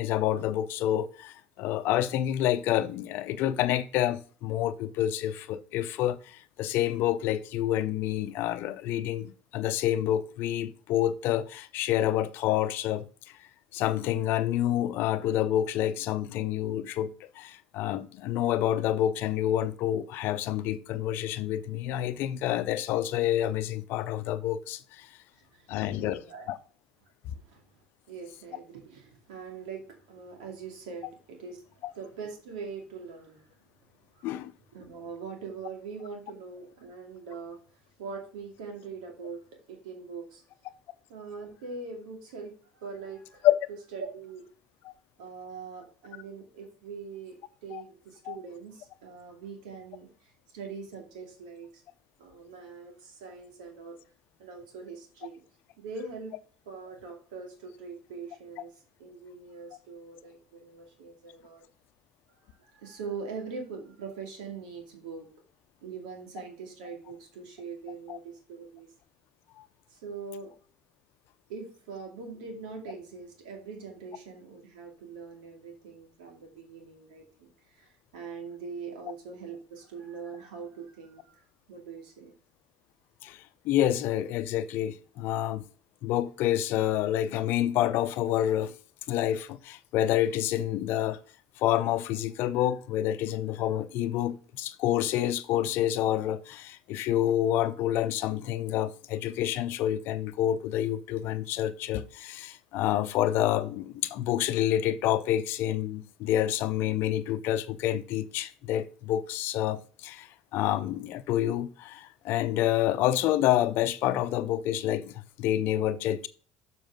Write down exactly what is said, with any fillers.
is about the book. So uh, I was thinking like uh, yeah, it will connect uh, more peoples if if uh, the same book, like you and me are reading uh, the same book, we both uh, share our thoughts, uh, something uh, new uh, to the books, like something you should uh, know about the books and you want to have some deep conversation with me. I think uh, that's also a amazing part of the books. And uh, Yes, I agree. And like uh, as you said, it is the best way to learn uh, whatever we want to know and uh, what we can read about it in books. Uh, the books help uh, like to study. Uh, I mean, if we take the students, uh, we can study subjects like uh, maths, science, and all, and also history. They help uh, doctors to treat patients, engineers to like build machines and all. So every p- profession needs book. Even scientists write books to share their new discoveries. So if a book did not exist, every generation would have to learn everything from the beginning, I think. And they also help us to learn how to think. What do you say? yes, uh, exactly. Um, book is uh, like a main part of our uh, life, whether it is in the form of physical book, whether it is in the form of ebook, it's courses, courses, or uh, if you want to learn something, uh, education, so you can go to the YouTube and search uh, uh, for the um, books related topics. And there are some ma- many tutors who can teach that books uh, um, to you. And uh, also the best part of the book is like they never judge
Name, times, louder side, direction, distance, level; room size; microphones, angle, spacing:
voice 1, 0.0-13.1 13.7-25.1 25.7-26.6 27.3-27.4 31.8-31.9 34.2-34.5 43.4-43.5 47.7-47.8 48.3-48.4 68.1-68.2 69.6-69.7 83.2-85.7 86.0-88.7 89.1-91.2 91.6-116.3, left 12 dB, 65° left, 0.7 m, -28 dB
voice 2, 25.4-26.5 27.3-27.7 28.1-31.6 31.9-33.5 34.1-34.3 34.7-40.4 41.1-43.5 43.9-44.4 45.2-47.4 47.6-51.8 52.2-54.0 54.4-55.4 55.8-56.3 56.7-58.7 59.0-61.7 62.6-65.3 65.8-68.9 69.9-70.5 71.5-81.4 81.7-82.3, right 5 dB, 85° right, 2.4 m, -42 dB
7.1 x 6.0 x 3.8 m
hypercardioid pair, 75°, 4 cm